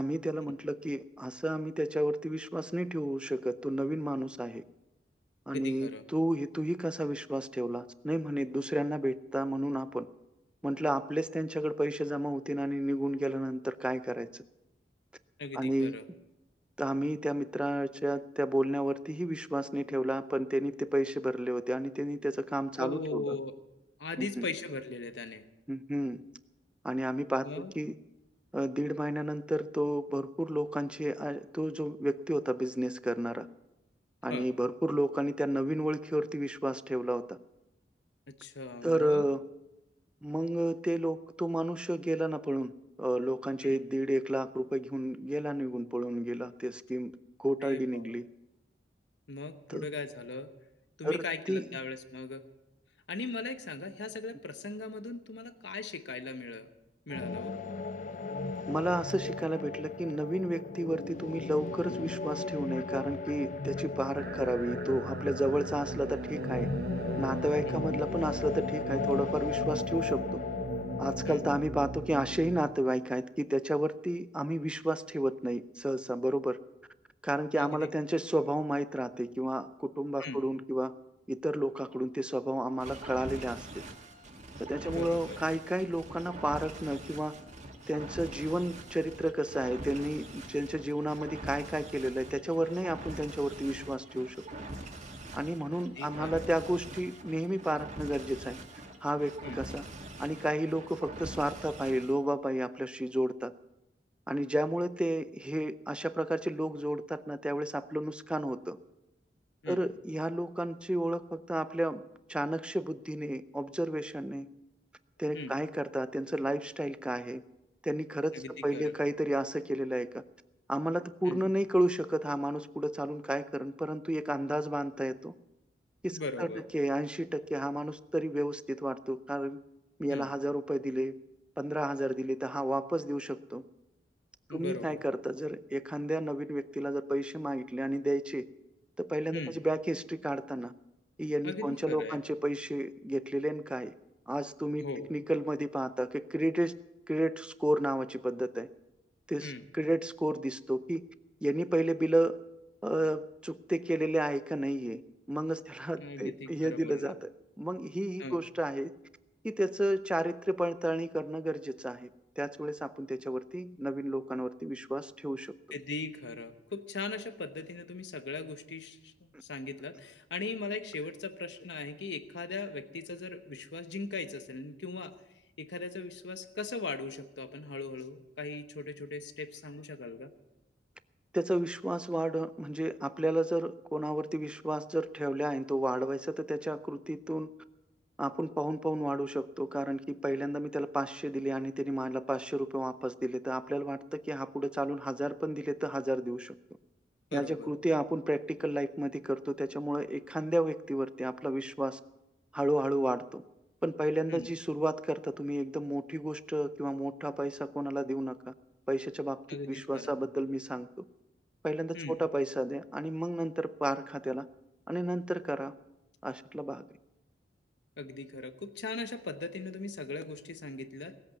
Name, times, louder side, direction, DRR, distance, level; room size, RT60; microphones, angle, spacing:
voice 1, 0.0-4.6 5.5-10.1 10.6-14.3 15.5-16.0 16.8-23.4 24.2-24.5 25.7-26.2 26.8-28.0 28.5-33.5 34.2-37.4 38.8-39.4 40.2-42.7 43.0-47.1 47.4-48.3 49.7-49.9 51.0-51.2 51.5-51.6 58.7-66.7 67.2-70.2 71.0-76.6 77.2-80.9 81.3-83.7 84.6-87.3 87.9-94.4 95.3-98.6 99.0-99.9 100.2-103.5 104.3-108.8 109.7-112.0 112.3-114.5 115.2-117.4 117.8-120.2 120.7-125.3 126.0-129.6 130.0-131.2 131.6-133.7 134.5-138.5 139.0-140.7 141.2-143.9 144.3-146.7 147.1-148.7 149.3-151.0 151.4-152.4 152.8-155.0 155.3-157.3 157.6-158.9 159.4-162.1 162.4-165.5 181.3-187.5 188.2-196.5 197.3-202.0 202.5-203.4 203.8-208.5 208.9-210.9 211.6-214.5 214.9-215.7 216.2-216.8, right 1 dB, 5° right, 13 dB, 0.5 m, -32 dB
voice 2, 5.5-6.0 15.4-16.0 22.8-23.5 24.0-25.5 27.4-27.7 34.3-34.5 38.4-39.2 43.6-43.8 47.6-48.1 49.3-50.5 51.0-52.4 53.1-56.7 57.1-57.6 67.7-67.8 71.3-71.4 77.5-77.9 80.2-80.4 84.8-85.4 96.0-96.4 99.4-99.6 109.6-109.8 115.3-115.6 118.3-118.9 121.2-121.4 126.1-126.6 130.1-130.3 134.5-135.0 139.3-139.6 141.4-142.2 144.8-145.1 149.4-149.6 156.0-157.1 158.2-158.4 165.7-175.1 175.6-180.3 197.3-197.7 204.3-204.5 209.5-210.1 211.9-212.2 218.0-221.2, left 3 dB, 85° left, 10 dB, 0.9 m, -39 dB
sound 1, 57.1-71.6, left 4 dB, 45° left, 0.5 m, -36 dB
sound 2, 64.2-72.6, right 2 dB, 60° right, 0.9 m, -39 dB
sound 3, 82.8-102.2, right 1 dB, 40° right, 1.8 m, -44 dB
18.0 x 8.1 x 8.2 m, 0.93 s
head